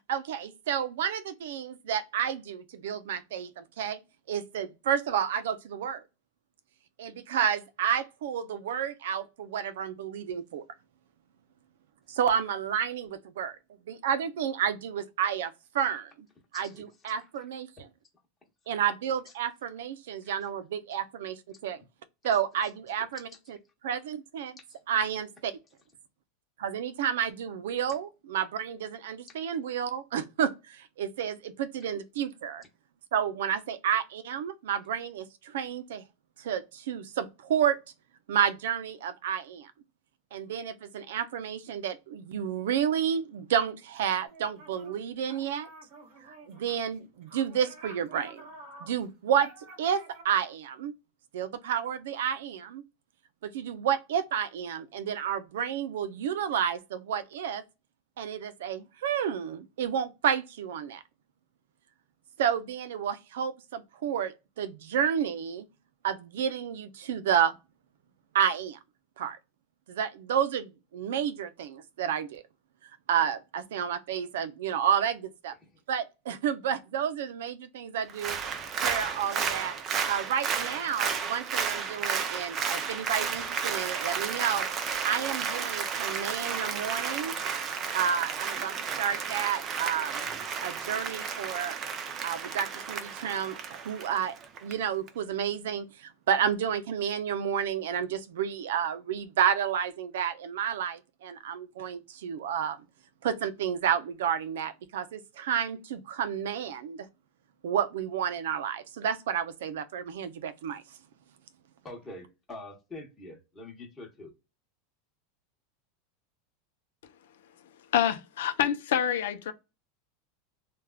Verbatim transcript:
Okay, so one of the things that I do to build my faith, okay, is to, first of all, I go to the Word. And because I pull the Word out for whatever I'm believing for. So I'm aligning with the Word. The other thing I do is I affirm. I do affirmations. And I build affirmations. Y'all know I'm a big affirmation tech. So I do affirmations, present tense, I am statements. Because anytime I do will, my brain doesn't understand will. It says, it puts it in the future. So when I say I am, my brain is trained to, to, to support my journey of I am. And then if it's an affirmation that you really don't have, don't believe in yet, then do this for your brain. Do what if I am, still the power of the I am, but you do what if I am, and then our brain will utilize the what if, and it'll say, hmm, it won't fight you on that. So then it will help support the journey of getting you to the I am part. Does that? Those are major things that I do. Uh, I stay on my face, I, you know, all that good stuff. But but those are the major things I do. Share all of that. Uh, right now, one thing I'm doing, and if anybody's interested in it, let me know. I am doing Command Your Morning. Uh, I'm going to start that um, a journey for uh, with Doctor Cindy Trim, who uh, you know who was amazing. But I'm doing Command Your Morning, and I'm just re uh, revitalizing that in my life, and I'm going to um, put some things out regarding that because it's time to command what we want in our lives. So that's what I would say, Lefford. I'm going to hand you back to Mike. Okay, uh, Cynthia, let me get your two. Uh, I'm sorry, I dropped.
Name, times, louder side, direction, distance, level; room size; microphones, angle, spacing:
voice 1, 0.1-4.0 4.3-6.0 7.0-10.6 12.1-13.6 13.9-16.1 16.5-17.7 18.7-21.8 22.2-23.6 23.8-24.5 24.9-25.5 26.6-32.6 33.1-36.0 36.4-37.8 38.3-39.7 40.3-45.7 46.3-48.4 48.8-49.5 49.8-50.9 51.3-52.8 53.4-57.6 58.2-61.0 62.4-65.6 66.0-67.5 68.3-68.8 69.2-69.4 69.9-72.4 73.1-75.5 75.9-78.4 78.8-79.8 80.1-84.7 85.0-87.4 87.9-90.3 90.6-91.8 92.2-94.4 94.6-102.8 103.2-107.1 107.6-110.8, right 8 dB, 85° right, 0.5 m, -30 dB
voice 2, 16.5-16.8 20.2-20.3 24.7-24.8 75.6-75.7 111.8-114.3, left 2 dB, 10° left, 1.0 m, -45 dB
sound 1, 44.3-45.0 45.3-50.2, right 2 dB, 45° right, 1.2 m, -50 dB
Applause, 78.1-94.7 95.1-95.2, right 6 dB, 25° right, 0.5 m, -32 dB
voice 3, 117.9-119.5, left 10 dB, 90° left, 0.6 m, -26 dB
3.4 x 2.3 x 2.3 m
supercardioid pair, 165°, 0 cm